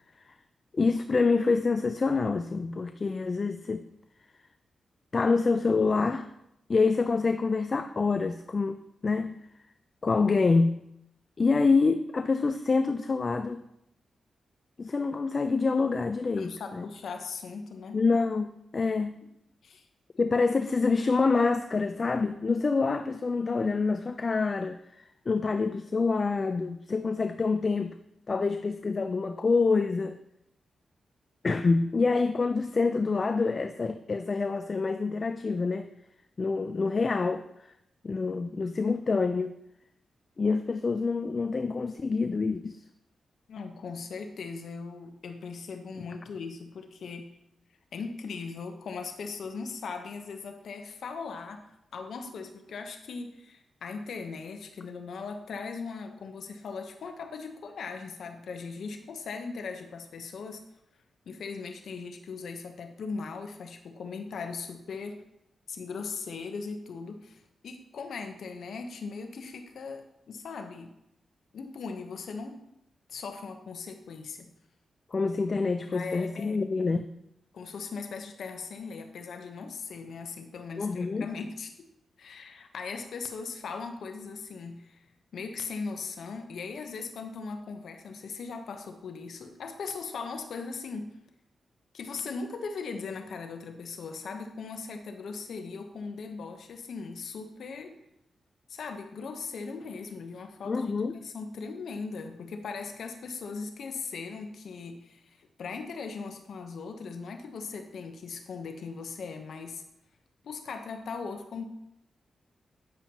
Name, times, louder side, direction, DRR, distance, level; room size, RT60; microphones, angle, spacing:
voice 1, 0.7-3.9 5.1-6.3 6.7-9.4 10.0-10.8 11.4-13.6 14.8-16.9 17.9-19.2 20.2-24.8 25.3-27.9 28.3-30.2 31.4-35.9 36.4-37.4 38.0-39.5 40.4-42.8 75.1-77.1 80.8-81.3 100.7-101.1, left 4 dB, 45° left, 9 dB, 0.4 m, -26 dB
voice 2, 16.4-18.0 19.2-19.3 19.6-19.9 43.5-47.3 47.9-51.7 51.9-60.6 61.3-65.2 65.7-70.9 71.5-72.7 73.1-74.5 75.8-76.7 77.5-81.7 82.2-85.1 85.3-91.2 91.9-98.0 98.7-109.8 110.4-111.6, left 4 dB, 75° left, 6 dB, 0.9 m, -39 dB
9.0 x 6.9 x 2.9 m, 0.81 s
cardioid pair, 60°, 0 cm